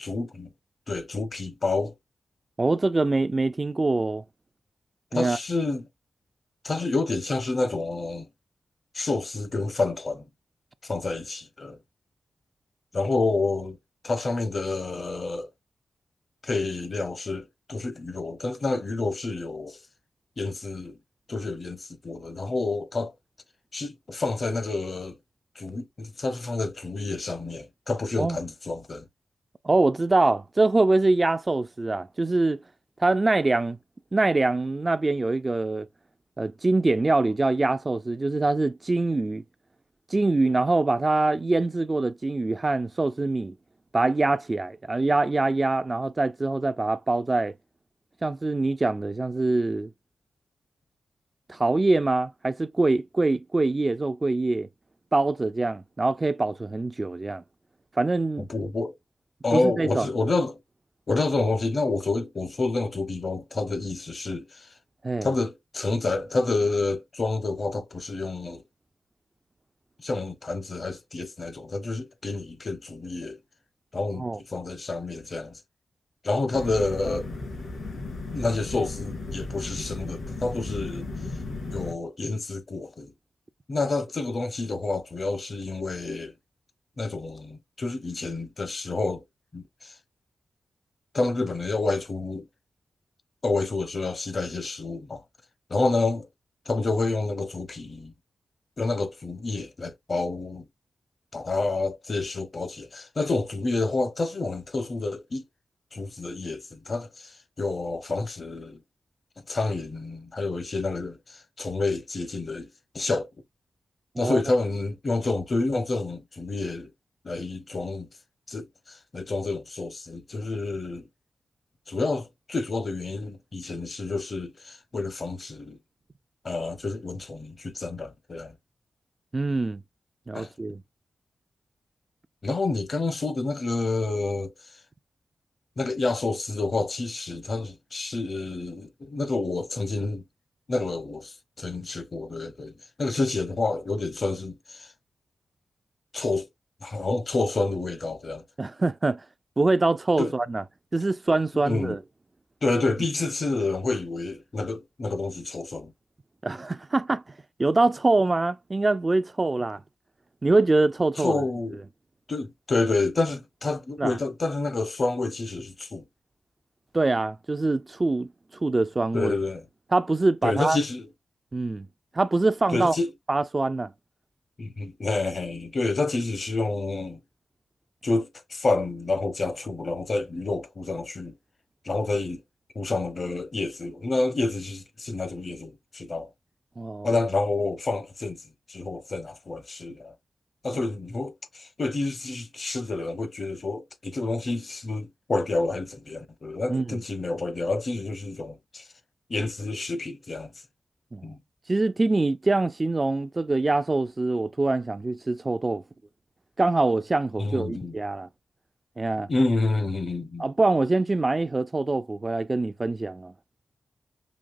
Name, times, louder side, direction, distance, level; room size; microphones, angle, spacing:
voice 1, 0.0-0.5 0.9-1.9 5.1-5.9 6.6-8.3 8.9-10.3 10.8-11.8 12.9-13.8 14.0-15.5 16.4-19.8 20.4-21.0 21.3-23.1 23.7-25.2 25.6-29.1 58.4-59.0 59.4-60.6 61.1-64.7 65.2-68.6 70.0-73.4 73.9-75.6 76.2-77.3 78.3-81.1 81.7-83.1 83.7-86.3 87.0-89.2 89.5-90.0 91.1-92.4 93.4-95.2 95.7-96.3 96.7-98.1 98.8-100.6 101.3-105.4 105.9-108.8 109.5-112.7 112.9-113.3 114.2-116.9 117.2-118.1 118.5-121.1 121.9-125.8 126.4-128.5 130.3-130.5 132.4-134.5 135.8-140.2 140.7-142.7 143.0-144.9 146.1-146.5 146.8-148.4 150.2-150.3 151.6-152.0 152.6-155.9 161.2-161.8 162.3-166.0 169.1-169.6 170.4-171.1 172.7-173.1 174.6-177.2 178.0-181.3 181.8-182.4 182.7-186.3 187.0-188.4 188.7-190.1 190.6-198.9 199.3-200.5 201.2-201.4 207.4-207.9 209.3-210.4, left 3 dB, 55° left, 0.9 m, -29 dB
voice 2, 2.6-4.2 5.1-5.4 28.2-28.4 29.6-32.6 33.0-33.8 34.1-35.9 36.4-39.4 40.1-43.5 43.9-47.5 48.2-49.9 51.5-54.7 55.1-57.4 58.0-58.5 59.5-60.1 65.0-65.3 74.2-74.4 114.2-114.4 129.3-129.8 130.3-130.8 148.6-149.2 149.6-150.6 150.9-152.0 156.4-157.2 157.6-159.8 160.4-161.4 164.0-164.1 166.9-168.3 168.6-169.3 169.9-170.8 171.5-171.9 172.1-173.0 173.3-173.9 186.8-187.1 196.7-197.0 201.1-201.2 201.7-205.8 206.6-208.3 209.0-209.3 210.4-213.3, right 2 dB, 35° right, 0.3 m, -24 dB
sound 1, 76.5-81.9, left 3 dB, 75° left, 3.0 m, -35 dB
5.2 x 2.8 x 2.5 m
cardioid pair, 50°, 0 cm